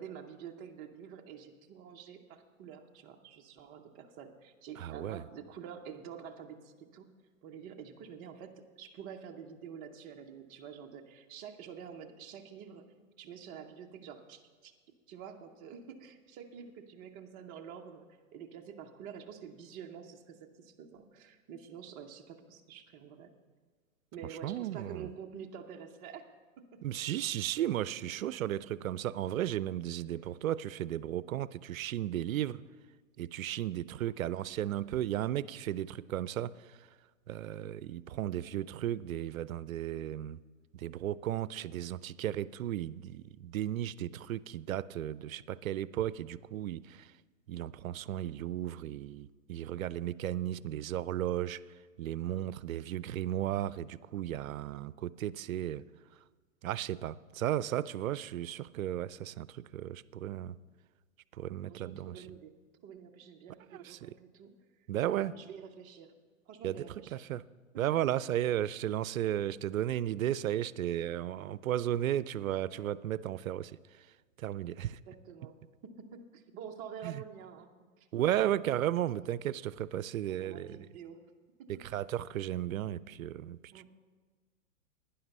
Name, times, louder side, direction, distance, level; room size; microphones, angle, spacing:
voice 1, 0.0-7.1 7.4-12.8 13.2-14.7 15.1-18.0 18.3-23.3 24.1-26.2 26.6-26.8 33.9-34.1 61.7-62.5 62.8-64.5 65.0-66.1 66.5-67.2 71.4-71.6 74.7-78.1 80.3-81.2 81.6-81.8 83.7-83.8, right 7 dB, 20° right, 0.7 m, -48 dB
voice 2, 4.8-5.2 24.4-25.1 26.8-32.6 33.2-36.9 37.3-40.4 40.7-47.1 47.5-51.6 52.0-55.8 56.6-60.6 61.3-62.2 63.7-64.1 64.9-65.3 66.6-67.4 67.8-74.1 74.4-75.0 77.0-77.2 78.1-80.8 81.7-83.6, right 12 dB, 75° right, 0.5 m, -34 dB
11.5 x 10.0 x 5.4 m
hypercardioid pair, 140°, 41 cm